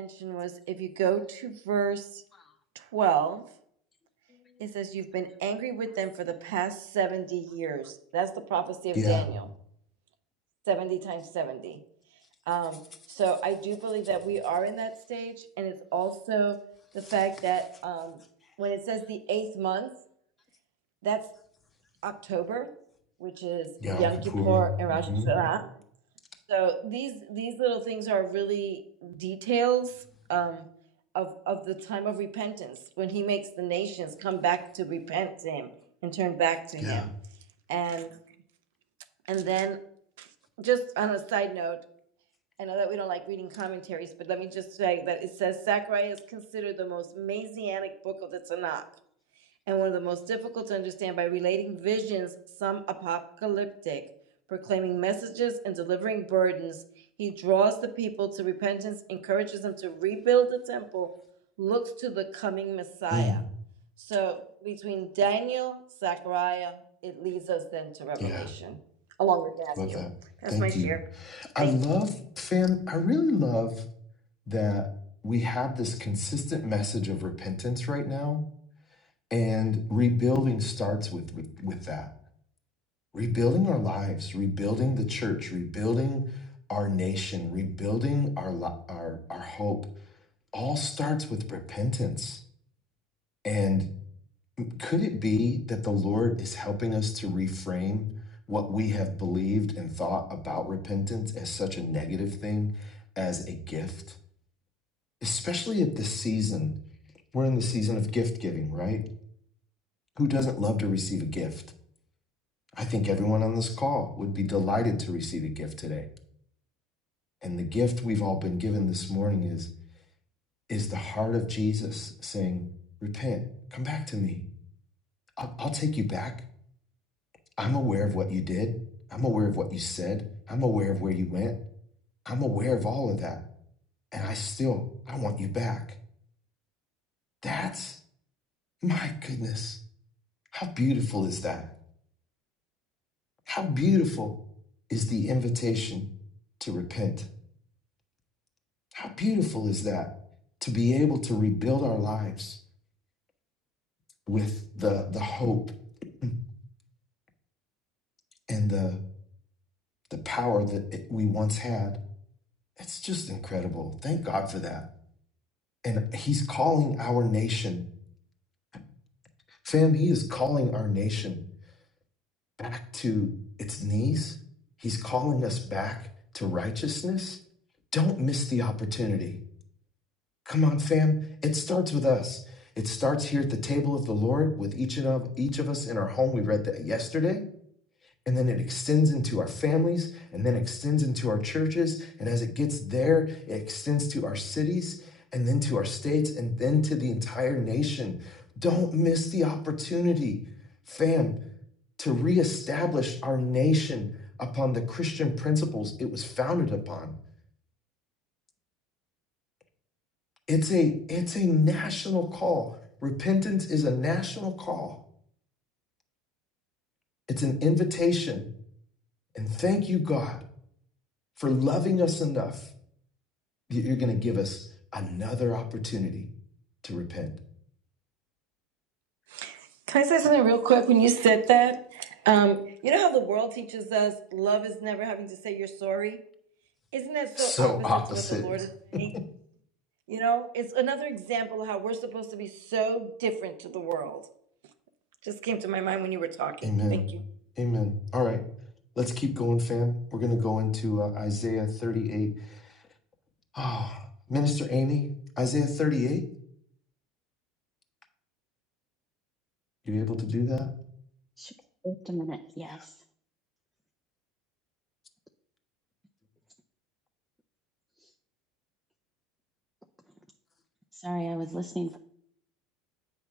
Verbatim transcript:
Was if you go to verse twelve, it says you've been angry with them for the past seventy years. That's the prophecy of yeah. Daniel. seventy times seventy. Um, so I do believe that we are in that stage, and it's also the fact that um, when it says the eighth month, that's October, which is yeah, Yom Kippur and Rosh Hashanah. Mm-hmm. So these these little things are really details um, of of the time of repentance, when he makes the nations come back to repent to him and turn back to yeah. him. And and then, just on a side note, I know that we don't like reading commentaries, but let me just say that it says Zechariah is considered the most messianic book of the Tanakh, and one of the most difficult to understand by relating visions, some apocalyptic, proclaiming messages and delivering burdens. He draws the people to repentance, encourages them to rebuild the temple, looks to the coming Messiah. Mm. So between Daniel, Zechariah, it leads us then to Revelation, yeah. along with Matthew. That. That's Thank my you. share. I Thank love, fam, I really love that we have this consistent message of repentance right now, and rebuilding starts with, with, with that. Rebuilding our lives, rebuilding the church, rebuilding our nation, rebuilding our, our, our hope, all starts with repentance. And could it be that the Lord is helping us to reframe what we have believed and thought about repentance as such a negative thing, as a gift? Especially at this season. We're in the season of gift giving, right? Who doesn't love to receive a gift? I think everyone on this call would be delighted to receive a gift today. And the gift we've all been given this morning is, is the heart of Jesus saying, repent, come back to me. I'll, I'll take you back. I'm aware of what you did. I'm aware of what you said. I'm aware of where you went. I'm aware of all of that. And I still, I want you back. That's, my goodness, how beautiful is that? How beautiful is the invitation to repent? How beautiful is that, to be able to rebuild our lives with the, the hope and the, the power that it, we once had. It's just incredible. Thank God for that. And he's calling our nation. Fam, he is calling our nation back to its knees. He's calling us back to righteousness. Don't miss the opportunity. Come on, fam. It starts with us. It starts here at the table of the Lord with each of each of us in our home. We read that yesterday. And then it extends into our families, and then extends into our churches. And as it gets there, it extends to our cities, and then to our states, and then to the entire nation. Don't miss the opportunity, fam, to reestablish our nation upon the Christian principles it was founded upon. It's a, it's a national call. Repentance is a national call. It's an invitation. And thank you, God, for loving us enough that you're going to give us another opportunity to repent. Can I say something real quick? When you said that, um, you know how the world teaches us love is never having to say you're sorry? Isn't that so, so opposite, opposite to what the Lord is saying? You know, it's another example of how we're supposed to be so different to the world. Just came to my mind when you were talking. Amen. Thank you. Amen. All right, let's keep going, fam. We're going to go into uh, Isaiah thirty-eight. Oh, Minister Amy, Isaiah thirty-eight. You able to do that? Sure. Just a minute. Yes. Sorry, I was listening.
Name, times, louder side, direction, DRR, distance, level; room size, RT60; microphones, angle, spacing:
voice 1, 0.0-2.2 2.8-3.4 4.6-9.5 10.7-11.8 12.5-12.8 13.1-16.6 16.9-18.2 18.6-19.9 21.0-21.2 22.0-22.7 23.2-25.6 26.5-29.9 30.3-30.7 31.1-35.7 36.0-37.1 37.7-38.1 39.3-39.8 40.2-40.3 40.6-41.8 42.6-48.8 49.7-52.3 52.6-54.0 54.5-56.8 57.2-61.1 61.6-63.4 64.0-68.8 69.2-70.0 70.4-71.0 71.6-71.7 229.3-236.2 236.9-237.7 238.1-238.7 239.0-239.1 240.1-244.2 245.2-247.2, right 8 dB, 85° right, 9 dB, 0.6 m, -28 dB
voice 2, 24.9-25.3 36.8-37.1 63.1-63.4 68.2-68.5 69.8-70.1 70.5-70.9 71.2-73.8 74.5-74.9 75.2-78.4 79.3-82.1 83.1-86.4 86.7-89.8 90.5-92.4 93.4-93.9 94.6-98.1 98.5-104.1 105.2-106.7 107.3-109.0 110.2-111.6 112.8-116.1 117.4-119.7 120.7-122.6 123.0-123.4 123.7-124.4 125.4-126.3 127.6-128.7 129.1-130.2 130.5-131.5 132.2-133.4 134.1-135.8 137.4-138.0 138.8-139.8 140.5-141.7 143.5-144.3 144.9-146.1 146.6-147.3 148.9-150.1 150.6-152.6 154.3-155.6 156.2-156.3 158.5-159.0 160.1-162.0 162.8-164.8 165.8-167.8 169.6-171.4 172.6-173.3 173.6-174.4 174.8-176.1 176.3-177.4 177.9-179.4 180.5-181.2 181.4-187.5 188.3-200.4 200.9-201.3 202.0-204.1 204.4-207.2 210.5-212.7 213.0-215.0 217.3-218.5 219.3-220.4 221.4-222.7 223.7-226.3 226.8-227.3 237.4-238.5 238.9-239.0 246.6-247.1 247.6-248.4 249.0-252.7 253.5-256.2 259.9-260.7, left 3 dB, 30° left, 4 dB, 1.3 m, -28 dB
voice 3, 261.8-263.0 268.0-268.1 270.9-272.0, right 1 dB, 5° right, 3 dB, 0.5 m, -35 dB
8.0 x 3.5 x 5.9 m, 0.65 s
supercardioid pair, 95°, 0 cm